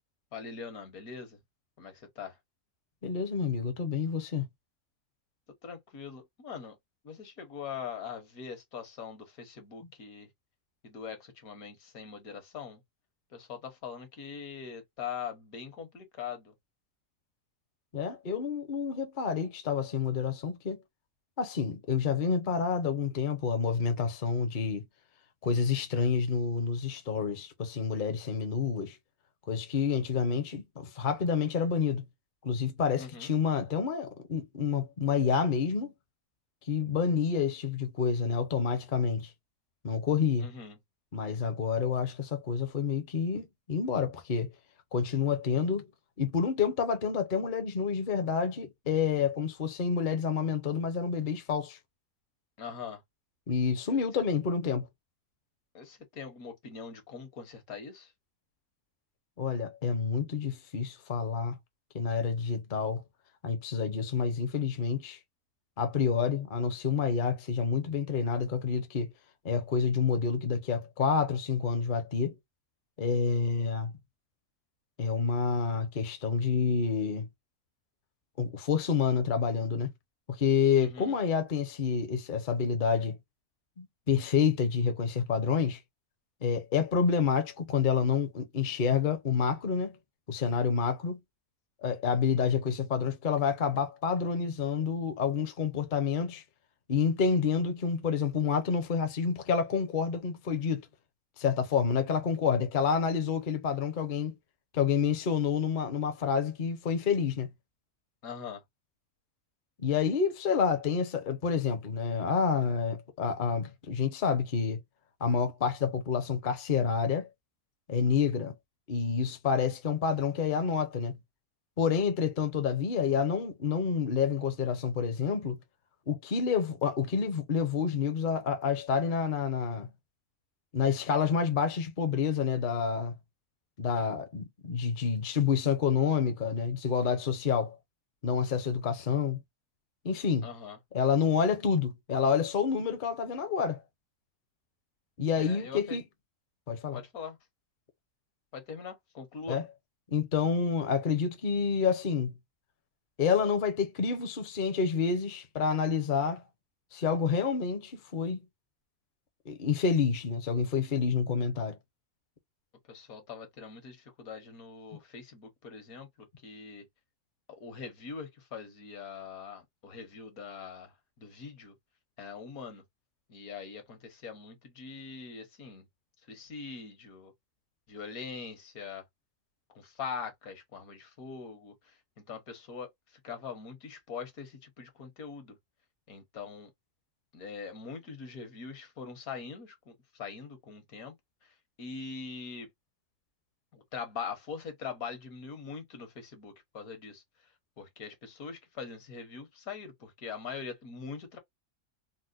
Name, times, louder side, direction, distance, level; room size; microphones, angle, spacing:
voice 1, 0.3-1.4 1.8-2.4 5.6-6.8 7.0-10.3 10.8-12.8 13.3-16.5 33.0-33.3 40.4-40.8 52.6-53.0 55.7-58.1 80.8-81.2 108.2-108.6 140.4-140.8 145.3-146.0 146.9-147.4 148.5-149.6 162.9-166.9 167.5-171.7 172.2-172.8 173.3-175.9 176.3-177.3 177.9-179.0 179.7-185.6 186.1-186.7 187.3-191.1 191.4-192.7 193.7-197.2 197.8-201.4, left 6 dB, 75° left, 1.5 m, -42 dB
voice 2, 3.0-4.5 17.9-20.8 21.4-24.8 25.4-29.0 29.5-32.0 32.4-35.9 36.7-39.3 39.8-40.5 41.1-44.5 44.9-45.9 46.2-51.8 53.5-54.9 59.4-61.6 61.9-63.0 63.4-65.2 65.8-69.1 69.4-72.4 73.0-73.9 75.0-77.3 78.4-79.9 80.3-83.2 83.8-85.8 86.4-90.0 90.3-91.2 91.8-96.4 96.9-100.9 101.4-104.3 104.7-107.5 109.8-114.8 115.2-117.3 117.9-118.5 118.9-121.2 121.8-125.6 126.1-129.9 130.7-133.1 133.8-137.8 138.2-139.4 140.0-140.5 140.9-143.8 145.2-146.0 146.7-147.0 149.5-149.6 150.1-152.3 153.2-156.4 156.9-158.4 159.5-161.8, left 6 dB, 45° left, 0.7 m, -28 dB
4.1 x 2.1 x 2.5 m
omnidirectional pair, 1.5 m